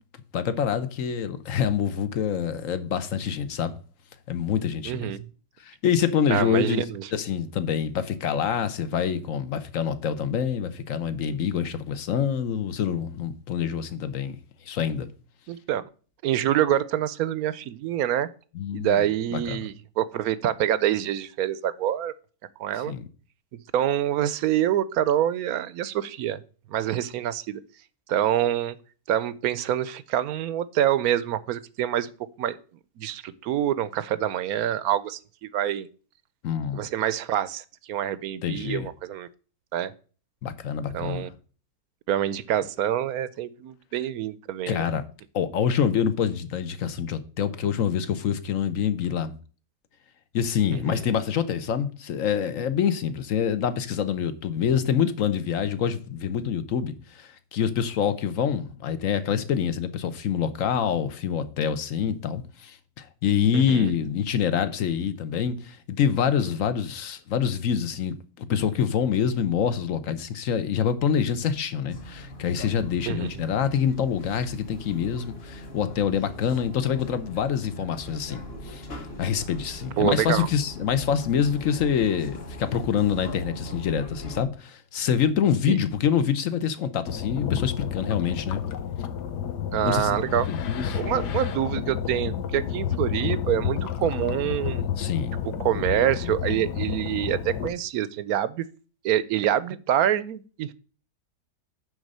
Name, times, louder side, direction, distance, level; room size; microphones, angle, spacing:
voice 1, 0.3-3.7 4.3-5.1 5.6-6.8 7.1-14.4 14.7-15.1 18.5-19.0 19.3-19.6 22.8-23.0 36.4-36.8 38.4-38.9 40.4-41.3 44.7-45.0 45.3-49.3 50.3-78.9 79.2-88.7 89.8-91.0 95.0-95.4, left 8 dB, 60° left, 1.1 m, -26 dB
voice 2, 4.8-5.2 6.3-7.1 15.5-15.8 16.2-18.3 18.7-22.1 22.6-22.9 23.7-26.4 26.7-27.6 28.1-28.8 29.1-32.1 32.4-32.6 33.0-35.2 35.5-35.9 36.7-39.3 39.7-39.9 40.9-41.3 42.1-44.9 50.7-51.0 63.5-63.9 73.1-73.3 80.0-80.5 85.7-85.8 89.7-90.5 90.9-94.9 95.4-98.7 99.0-100.7, right 11 dB, 70° right, 1.0 m, -26 dB
sound 1, 71.9-84.4, equal, 40° left, 1.5 m, -40 dB
sound 2, 87.1-97.7, left 8 dB, 85° left, 1.5 m, -30 dB
9.7 x 3.9 x 6.5 m
omnidirectional pair, 1.8 m